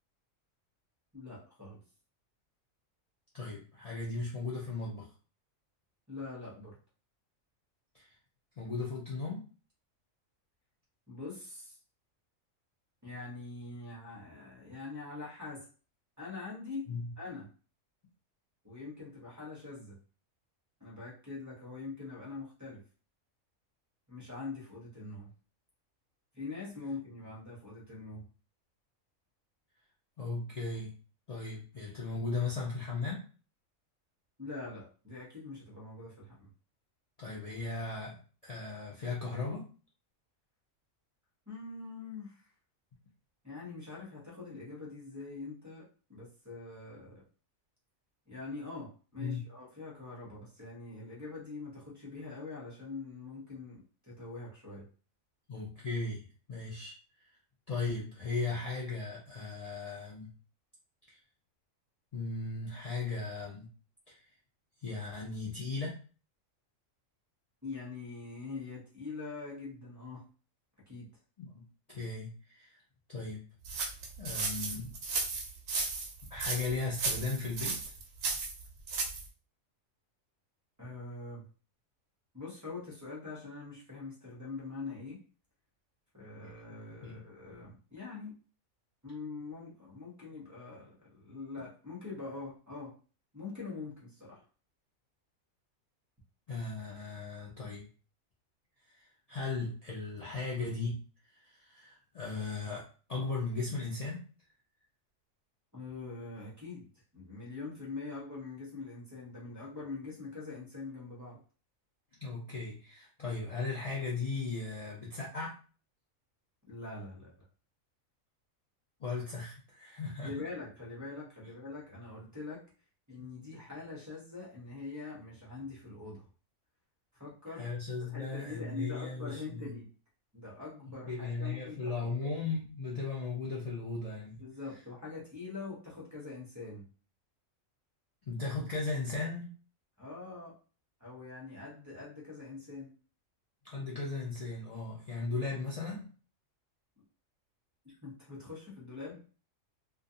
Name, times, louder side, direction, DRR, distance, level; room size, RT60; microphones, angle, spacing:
voice 1, 1.1-1.8 6.1-6.8 11.1-11.8 13.0-15.7 16.2-16.9 17.2-17.5 18.6-20.0 20.8-22.8 24.1-25.3 26.3-28.2 34.4-36.5 41.5-42.4 43.4-47.2 48.3-54.9 67.6-70.3 70.9-71.1 80.8-81.5 82.3-85.2 86.1-88.3 89.0-92.9 93.3-94.4 105.7-106.9 107.1-111.4 116.7-117.3 120.2-122.6 123.1-126.2 127.1-127.7 128.0-129.9 130.3-132.1 134.4-136.9 140.0-140.5 141.0-142.9 147.8-149.2, left 3 dB, 15° right, -5 dB, 0.6 m, -44 dB
voice 2, 3.3-5.1 7.9-8.1 8.6-9.4 16.9-17.1 30.2-30.9 31.3-33.2 37.2-39.6 49.2-49.4 55.5-56.2 56.5-56.9 57.7-60.3 61.1-61.2 62.1-63.7 64.1-64.2 64.8-66.0 71.4-71.6 71.9-72.7 73.1-73.4 74.2-74.9 76.3-77.8 86.4-86.6 87.0-87.2 96.5-97.9 98.9-101.0 101.4-102.8 103.1-104.2 112.2-115.6 119.0-120.4 127.5-129.8 131.1-134.4 138.3-139.5 143.6-146.1, left 3 dB, 75° left, -5 dB, 0.3 m, -37 dB
sound 1, 73.6-79.3, right 4 dB, 60° right, 0.8 m, -35 dB
2.4 x 2.3 x 2.6 m, 0.37 s
omnidirectional pair, 1.4 m